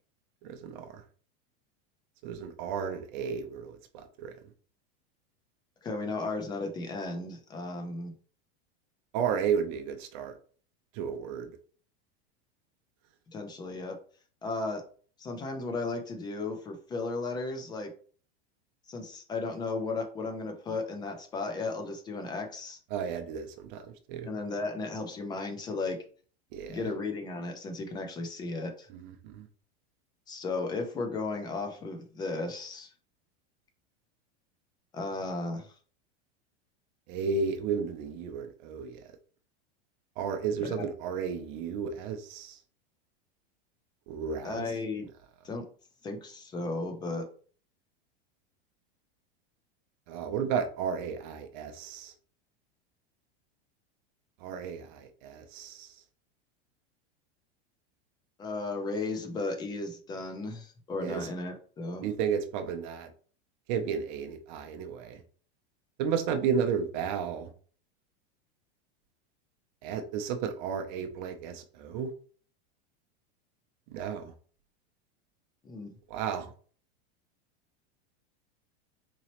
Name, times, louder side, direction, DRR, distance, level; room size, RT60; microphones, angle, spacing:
voice 1, 0.4-1.0 2.2-4.3 9.1-10.3 10.9-11.5 22.9-23.8 24.1-24.3 26.5-26.8 28.9-29.5 37.1-39.0 40.2-42.6 44.1-44.6 50.1-52.1 54.4-55.9 61.0-61.3 62.0-63.1 63.7-65.2 66.0-67.5 69.8-72.1 73.9-74.3 76.1-76.5, right 6 dB, 50° right, 6 dB, 0.6 m, -33 dB
voice 2, 5.8-8.2 13.3-14.0 14.4-14.8 15.2-17.9 18.9-22.8 24.3-26.0 26.7-28.9 30.3-32.9 34.9-35.7 40.6-40.9 44.4-45.1 45.4-45.7 46.0-47.3 58.4-62.1 75.6-75.9, left 3 dB, 15° left, 4 dB, 0.4 m, -35 dB
4.0 x 3.0 x 2.9 m, 0.43 s
supercardioid pair, 150°, 32 cm